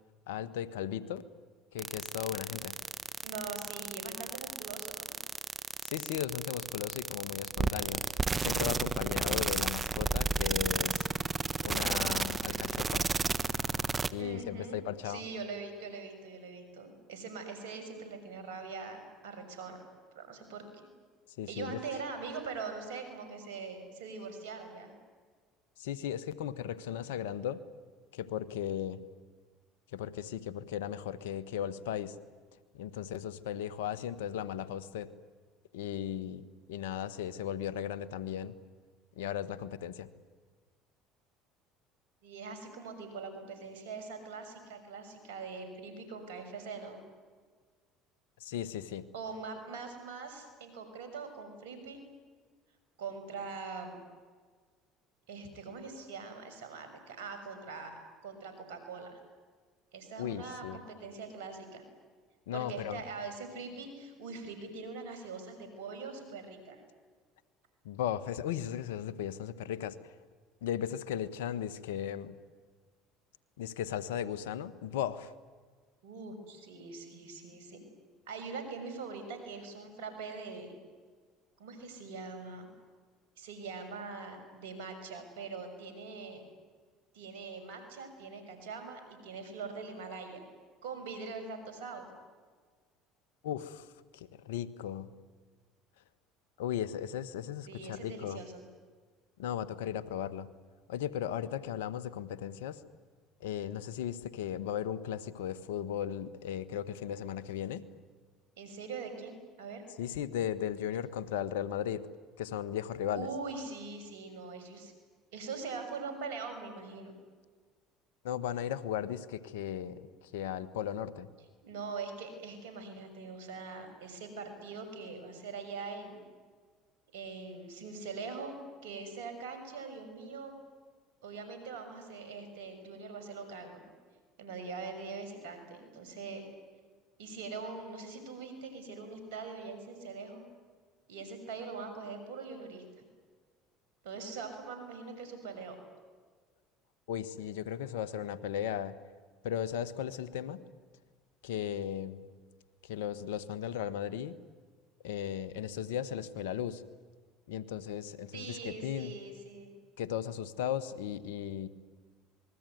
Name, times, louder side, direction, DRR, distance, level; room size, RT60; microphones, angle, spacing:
voice 1, 0.3-1.2 1.7-2.8 5.8-8.0 8.3-11.1 11.6-13.0 14.1-15.2 21.4-21.8 25.8-27.6 28.1-29.0 29.9-32.2 32.7-35.1 35.7-38.5 39.2-40.1 48.4-49.1 60.2-60.8 62.5-63.0 67.8-70.1 70.6-72.4 73.6-75.3 93.4-95.1 96.6-98.4 99.4-100.5 100.9-102.8 103.4-107.9 110.0-112.0 112.4-113.3 118.2-121.3 147.1-149.0 149.4-150.6 151.4-152.2 152.8-154.4 155.0-156.8 157.5-159.1 160.0-161.7, left 10 dB, 85° left, 15 dB, 1.4 m, -36 dB
sound 1, 1.8-14.1, right 4 dB, 25° right, 1.3 m, -32 dB
voice 2, 3.2-5.2 14.2-14.8 15.0-19.8 20.1-20.6 21.5-24.9 42.2-47.0 49.1-52.0 53.0-53.9 55.3-57.9 58.2-59.2 59.9-61.8 62.5-66.8 76.0-77.8 78.3-80.7 81.6-82.7 83.4-86.4 87.1-90.4 90.8-92.1 97.7-98.6 108.6-109.8 113.1-114.9 115.3-117.1 121.6-126.2 127.1-128.6 128.8-130.5 131.2-133.8 134.4-136.5 137.2-140.4 141.1-143.0 144.0-145.8 158.3-159.7, right 4 dB, 80° right, 7 dB, 6.3 m, -42 dB
27.5 x 21.0 x 9.4 m, 1.5 s
hypercardioid pair, 75°, 0 cm